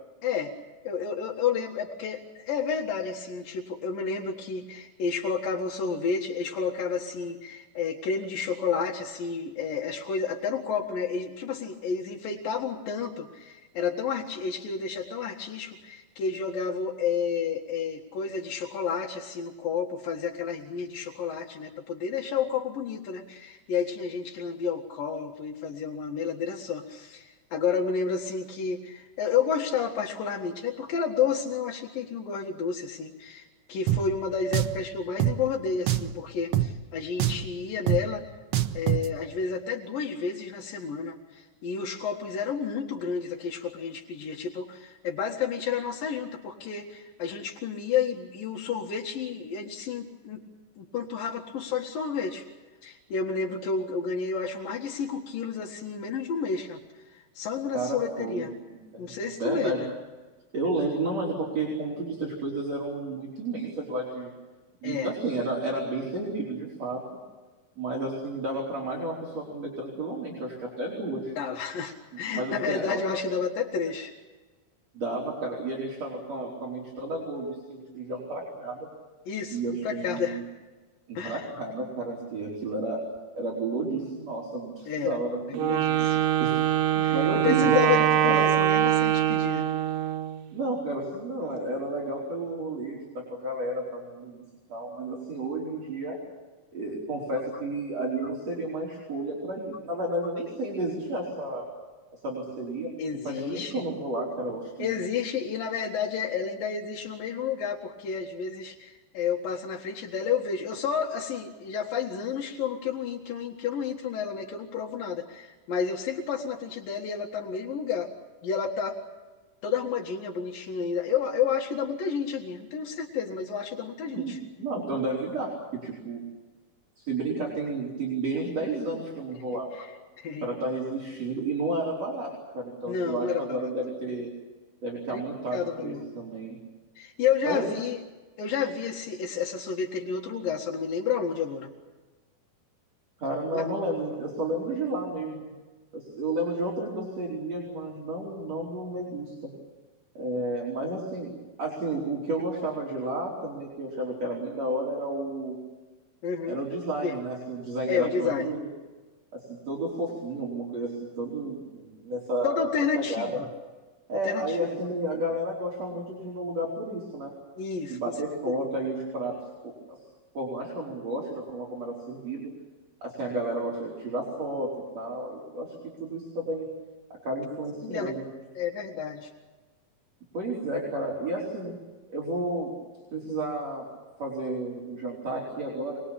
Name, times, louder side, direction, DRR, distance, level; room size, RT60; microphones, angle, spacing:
voice 1, 0.2-0.5 0.8-38.2 38.7-50.4 50.8-52.5 52.8-56.8 57.1-58.5 59.0-59.9 64.8-65.1 71.4-74.1 79.3-80.4 81.1-81.5 84.9-85.2 85.5-86.2 87.0-89.7 97.5-97.6 103.0-103.8 104.8-118.1 118.4-119.0 119.6-124.4 124.9-125.0 129.7-130.5 132.8-133.7 135.1-135.2 135.5-136.1 137.0-138.0 138.4-141.7 143.5-143.7 156.2-156.6 157.0-157.1 157.9-158.6 162.4-163.5 164.2-164.8 167.6-168.0 168.5-168.6 177.8-178.1 178.6-179.3, left 6 dB, 90° left, -1 dB, 3.5 m, -30 dB
Drum, 33.9-34.0 34.5-34.8 35.2-35.3 35.9-36.1 36.5-36.7 37.2-37.5 37.9-38.0 38.5-39.1, right 13 dB, 70° right, 1.5 m, -24 dB
voice 2, 57.7-58.4 58.7-59.8 60.5-64.3 64.8-67.0 67.8-71.3 72.3-73.0 74.9-78.9 79.5-80.4 81.1-83.0 83.3-85.7 86.4-86.6 87.0-88.5 90.5-94.4 94.7-96.2 96.7-101.7 102.2-102.9 103.2-104.9 124.1-126.2 127.0-129.7 130.4-134.3 134.8-136.6 137.4-137.6 143.2-145.5 145.9-149.5 150.2-155.6 156.5-158.7 159.3-162.6 163.0-163.4 164.1-167.3 167.9-169.4 169.6-170.0 170.3-172.5 173.0-175.7 176.0-176.7 177.2-178.2 180.3-181.7 182.1-182.7 183.1-183.8 184.2-186.0, right 2 dB, 50° right, -3 dB, 5.8 m, -32 dB
Wind instrument woodwind instrument, 85.5-90.4, right 11 dB, 90° right, 2.9 m, -23 dB
26.5 x 21.5 x 8.6 m, 1.3 s
omnidirectional pair, 3.9 m